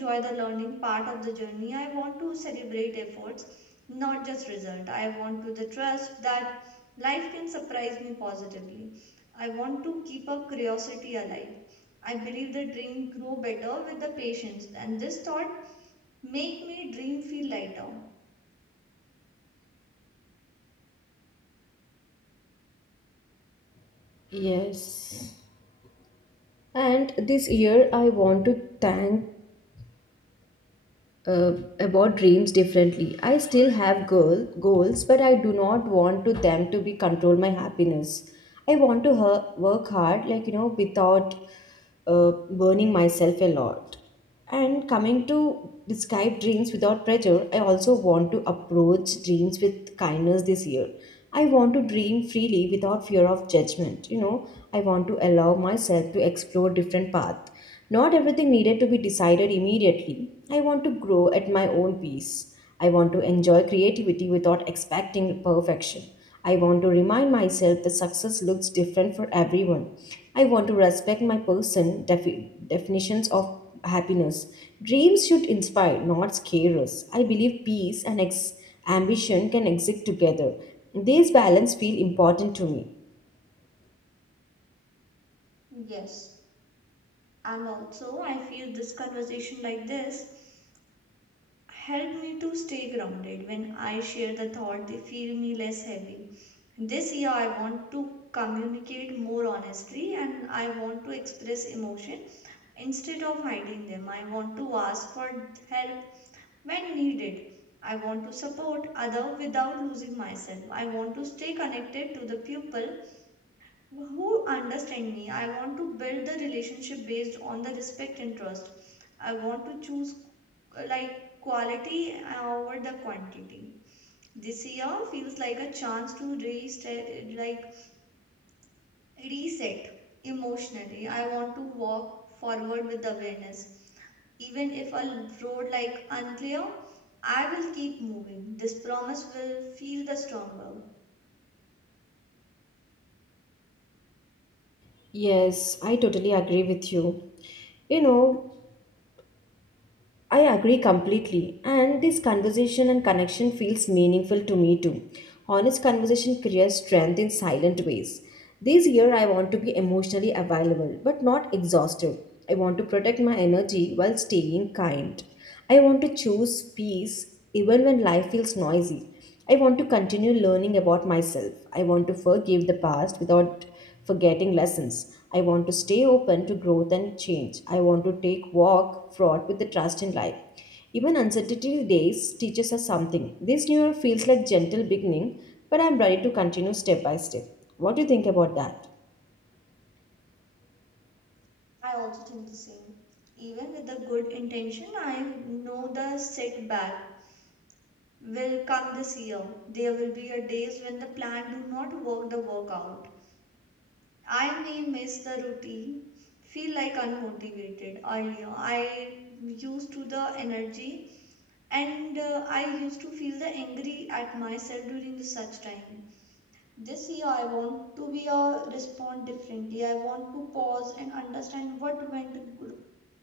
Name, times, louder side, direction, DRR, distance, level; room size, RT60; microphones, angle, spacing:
voice 1, 0.0-6.5 7.0-11.5 12.0-15.5 16.2-18.0 85.7-86.3 87.4-90.6 91.7-98.1 98.3-107.4 107.8-113.1 113.6-120.1 120.7-121.1 121.4-123.7 124.0-124.1 124.3-127.9 129.2-129.8 130.2-132.0 132.4-133.6 134.0-134.1 134.4-136.7 137.2-140.8 191.8-192.9 193.4-196.9 198.2-203.0 204.2-206.0 206.5-211.2 211.7-216.0 216.8-222.7, equal, 45° right, 2 dB, 3.6 m, -33 dB
voice 2, 24.3-25.3 26.7-29.2 31.2-38.2 38.7-41.6 42.1-43.8 44.5-45.6 45.9-54.4 54.7-62.4 62.8-66.1 66.4-73.5 73.8-80.6 80.9-82.8 145.1-147.2 147.4-148.4 150.3-162.2 162.5-165.1 165.4-167.2 167.5-169.0 169.5-173.5 173.8-175.0 175.3-178.9 179.2-185.3 185.7-187.4 187.8-188.7, left 2 dB, 20° left, 10 dB, 0.5 m, -22 dB
22.0 x 10.5 x 5.8 m, 0.91 s
head